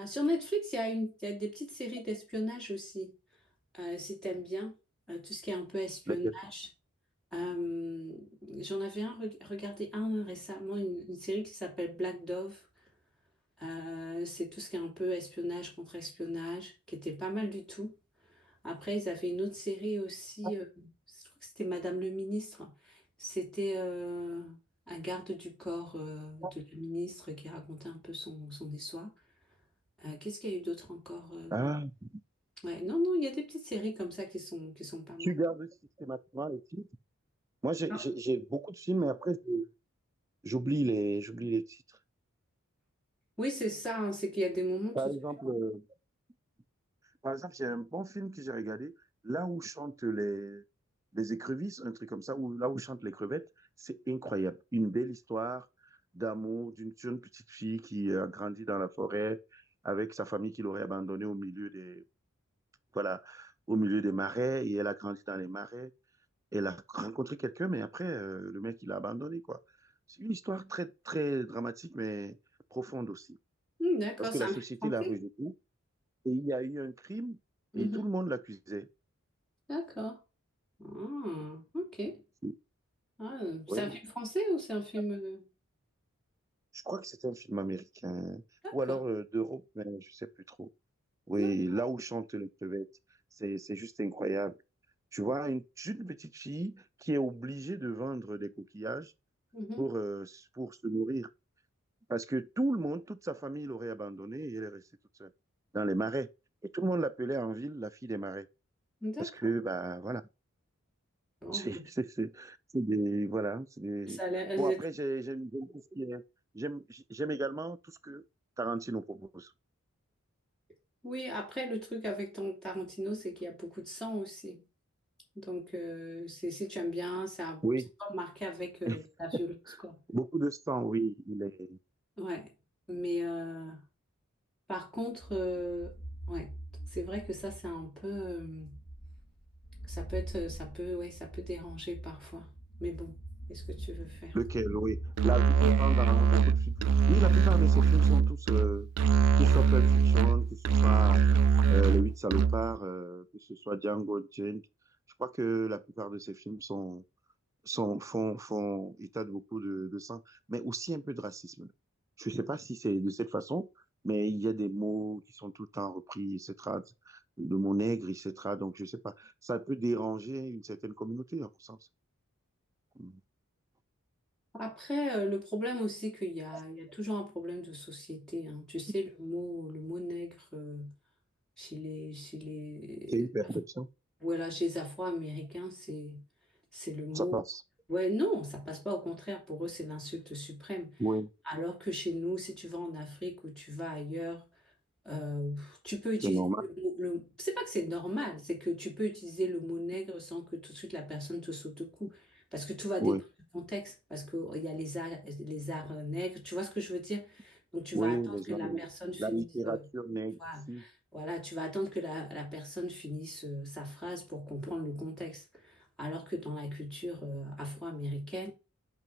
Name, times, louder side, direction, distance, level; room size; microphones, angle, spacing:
voice 1, 0.0-3.1 3.7-4.7 5.1-6.7 7.3-12.6 13.6-17.9 18.4-24.6 24.9-29.1 30.0-31.7 32.6-35.3 37.9-38.0 43.4-45.1 73.8-75.1 77.7-78.0 79.7-80.2 80.8-82.2 83.2-85.5 88.6-89.0 91.4-91.5 99.5-99.9 109.0-109.3 111.4-111.8 114.1-114.8 121.0-124.6 125.3-127.6 128.0-129.5 129.8-130.0 132.2-132.5 132.9-133.8 134.7-136.0 136.3-136.5 136.9-138.8 139.9-142.5 142.8-143.1 143.5-144.4 174.5-180.9 181.6-183.2 184.2-186.2 186.7-187.4 187.9-190.9 191.5-194.4 195.0-196.5 196.8-203.2 203.5-209.8 210.4-218.5, equal, 5° left, 2.9 m, -37 dB
voice 2, 31.5-31.9 35.2-35.7 36.0-36.9 37.6-39.6 40.4-41.8 44.9-45.8 47.2-48.9 49.2-50.6 51.1-53.5 53.8-55.7 56.1-62.0 62.9-65.9 66.5-69.6 70.2-72.4 72.7-73.4 74.3-75.5 76.2-77.4 77.7-78.9 82.4-82.5 83.7-83.9 86.7-88.4 88.7-90.7 91.3-92.9 93.4-94.5 95.1-99.1 99.8-101.3 102.1-104.8 105.2-105.3 105.7-106.3 106.7-108.5 109.2-110.2 111.5-114.2 114.6-116.2 116.5-117.8 118.0-118.2 118.6-119.5 127.6-127.9 128.9-129.0 129.3-129.4 129.7-129.8 130.1-131.8 144.3-145.0 145.2-146.7 147.1-148.9 149.4-150.5 150.8-151.3 151.7-154.6 155.2-157.0 157.7-161.7 162.2-163.7 164.0-171.8 173.0-173.2 183.1-183.9 187.1-187.6 191.0-191.3 196.2-196.6 203.0-203.2 207.9-208.9 209.2-210.4 210.7-210.8, right 2 dB, 15° right, 0.4 m, -34 dB
sound 1, 135.2-148.0, right 1 dB, 65° left, 2.3 m, -43 dB
Musical instrument, 145.2-152.8, right 6 dB, 85° right, 0.3 m, -23 dB
5.5 x 5.1 x 5.4 m
head